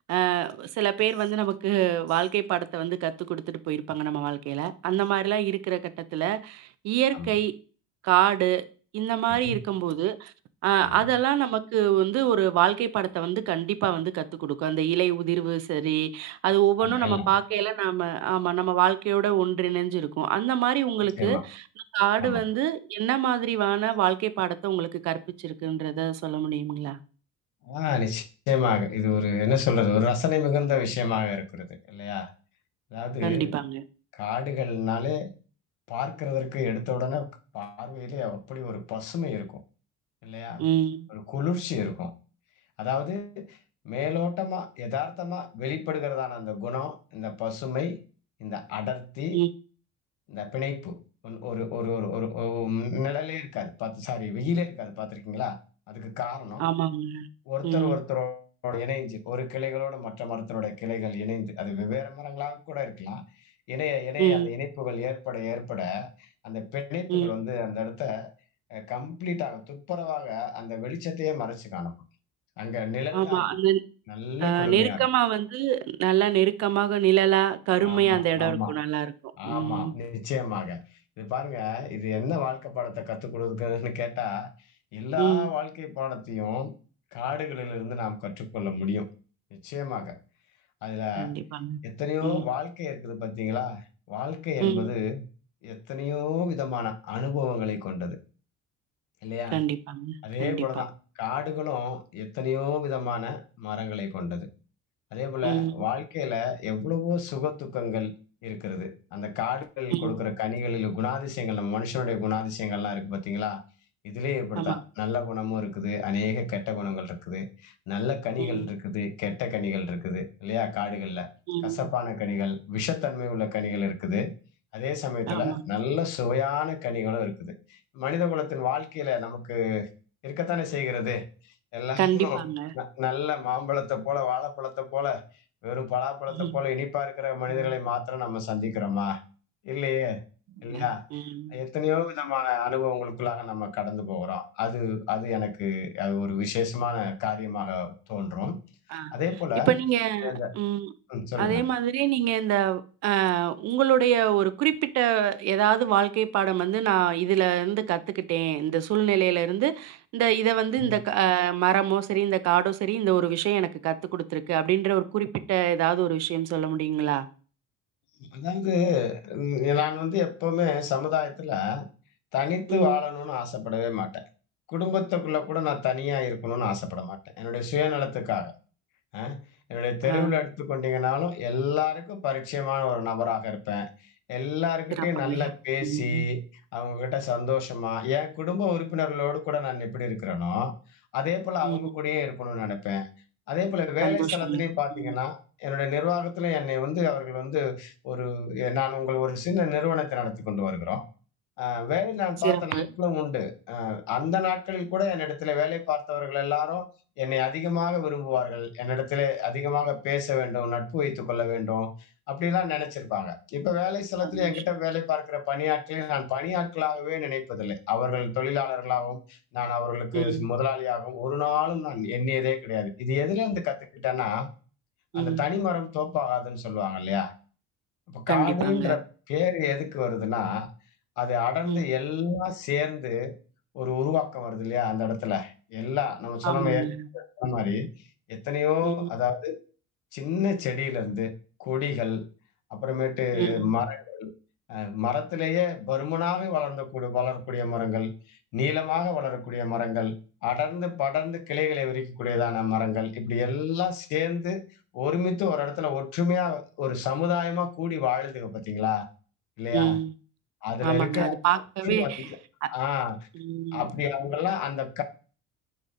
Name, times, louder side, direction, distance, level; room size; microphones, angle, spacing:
voice 1, 0.1-7.5 8.0-8.6 8.9-10.3 10.6-21.6 21.9-27.0 33.2-33.8 40.6-41.1 49.3-49.5 56.6-57.3 57.6-58.0 64.2-64.5 67.1-67.3 73.1-73.8 74.4-79.1 79.4-79.9 85.2-85.5 91.2-91.8 92.2-92.4 94.6-94.9 99.5-100.7 105.4-105.7 109.9-110.2 114.6-114.8 118.4-118.7 121.5-121.9 125.3-125.6 132.0-132.7 136.4-136.6 137.6-137.7 140.7-141.6 148.9-149.1 149.7-150.9 151.4-167.3 172.7-173.0 180.1-180.4 185.2-185.5 185.8-186.3 191.6-191.9 194.0-194.6 195.0-195.1 202.4-202.8 214.2-214.5 220.1-220.5 225.1-225.4 228.3-229.0 231.7-231.8 236.4-237.0 238.8-239.1 243.3-243.7 259.7-260.1 260.8-262.2 262.6-262.7 263.4-263.8, right 13 dB, 60° right, 0.4 m, -25 dB
voice 2, 9.3-9.6 10.8-11.0 16.8-17.3 21.2-21.4 22.2-22.4 27.7-32.3 32.9-33.5 34.1-35.3 35.9-37.3 37.5-39.5 40.2-40.6 41.1-42.1 42.8-43.6 43.8-48.0 48.4-49.4 50.3-51.0 51.2-55.6 55.9-56.6 57.5-63.2 63.7-66.1 66.4-68.3 68.7-71.9 72.6-73.5 74.1-75.0 77.8-78.7 79.4-80.8 81.2-84.5 84.9-86.7 87.1-89.1 89.5-90.2 90.8-91.4 91.8-93.8 94.1-95.3 95.6-98.2 99.2-99.6 100.2-100.9 101.2-104.5 105.1-108.1 108.4-113.6 114.0-121.3 121.6-124.3 124.7-127.5 128.0-129.9 130.2-131.2 131.7-132.4 132.7-135.2 135.6-139.2 139.6-140.2 140.6-141.1 141.5-148.6 149.1-149.8 150.2-150.5 151.1-151.7 160.8-160.9 168.2-171.8 172.3-174.2 174.7-178.5 179.1-179.4 179.7-183.9 184.3-186.4 186.7-190.7 191.1-193.1 193.5-201.0 201.6-206.9 207.2-211.9 212.3-224.5 225.1-227.3 228.1-229.0 229.3-230.7 231.2-233.3 233.7-236.9 237.1-237.9 238.3-239.6 240.1-241.3 241.6-242.3 242.7-244.3 244.7-248.1 248.5-250.1 250.4-254.6 254.9-259.1 259.6-260.0 260.6-262.4 262.7-263.3 263.7-265.0, left 8 dB, 80° left, 0.6 m, -29 dB
4.8 x 4.2 x 2.5 m
cardioid pair, 140°, 30 cm